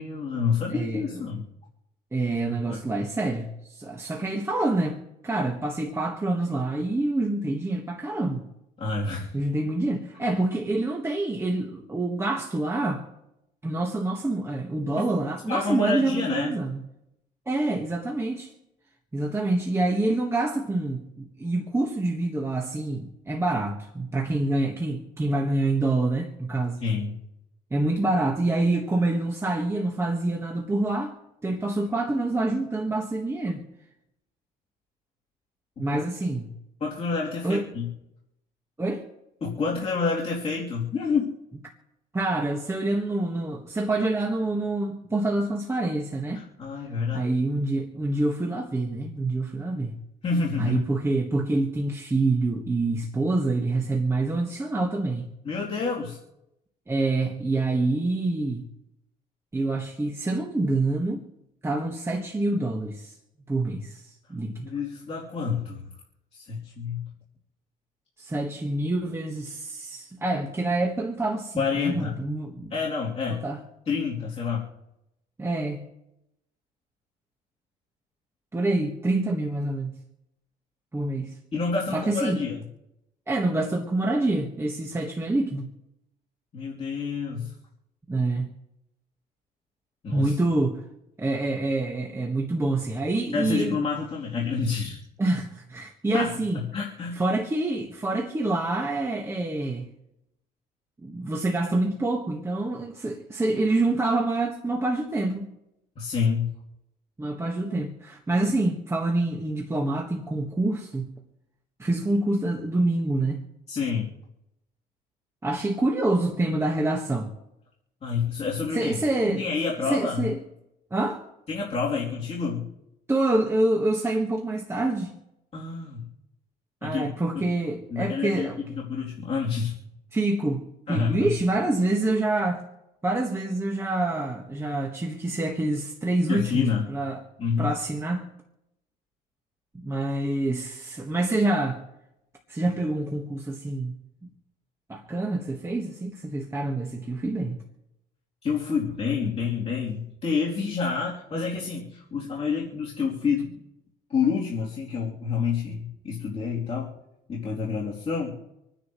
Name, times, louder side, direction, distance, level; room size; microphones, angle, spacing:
voice 1, 0.0-1.4 2.5-2.8 8.8-9.4 15.5-16.5 26.8-27.2 36.8-37.9 39.4-41.3 46.3-47.3 50.2-50.8 55.4-56.2 64.6-65.8 66.3-67.1 71.6-72.2 72.7-73.4 73.9-74.7 81.5-82.6 86.5-87.5 90.0-90.4 93.3-95.0 96.1-97.2 105.9-106.5 113.7-114.1 118.0-119.0 119.2-120.3 121.5-122.7 125.5-126.1 126.8-127.1 127.3-127.4 127.9-129.7 130.9-131.3 136.3-136.9 137.4-137.7 148.4-153.5 154.1-156.9 157.3-158.4, left 5 dB, 40° left, 3.2 m, -28 dB
voice 2, 0.7-1.2 2.1-8.4 9.3-13.0 13.6-16.8 17.5-18.5 19.1-26.8 27.7-31.1 31.4-33.6 35.8-36.5 37.4-37.6 38.8-39.0 42.1-46.4 47.1-50.0 50.6-55.3 56.9-58.7 59.5-61.2 61.6-63.1 63.5-64.0 64.3-64.7 68.2-72.7 73.3-73.6 75.4-75.8 78.5-80.0 80.9-81.3 81.9-82.4 83.3-85.7 88.1-88.5 90.1-90.8 91.2-93.8 95.2-96.6 97.2-99.9 101.0-105.5 107.2-111.1 111.8-113.4 115.4-117.3 118.7-119.5 119.9-120.4 120.9-121.2 123.1-125.1 126.8-128.6 130.1-132.6 133.0-137.2 137.6-138.3 139.7-141.8 142.5-144.0 144.9-147.6, right 2 dB, 15° right, 1.6 m, -26 dB
27.0 x 9.9 x 3.2 m
cardioid pair, 110°, 17 cm